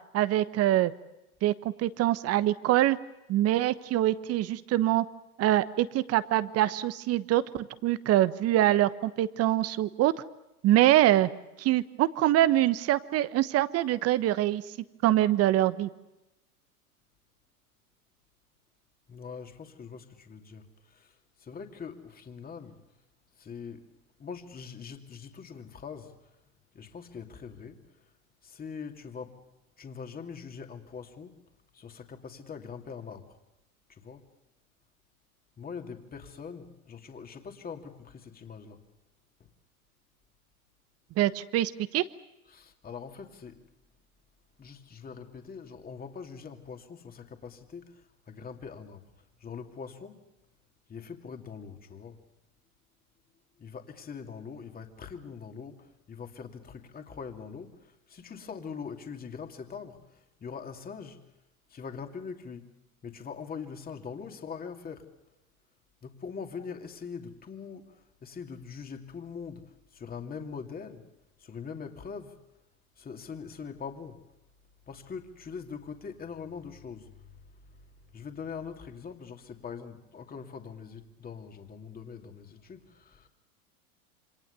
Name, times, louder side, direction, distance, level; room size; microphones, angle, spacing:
voice 1, 0.1-0.9 1.4-3.0 3.3-5.0 5.4-10.1 10.6-11.3 11.6-14.6 15.0-15.9 41.2-42.0, right 14 dB, 35° right, 1.1 m, -24 dB
voice 2, 19.1-22.8 23.4-23.9 24.2-26.3 26.7-28.1 28.4-29.4 29.8-31.4 31.7-33.4 33.9-34.3 35.6-38.9 42.5-43.7 44.6-50.2 50.9-52.2 53.6-61.3 61.7-65.1 66.0-71.1 71.4-72.4 73.0-74.2 74.9-77.5 78.1-83.3, left 6 dB, 20° left, 2.6 m, -43 dB
28.0 x 26.0 x 6.9 m
hypercardioid pair, 95°, 44 cm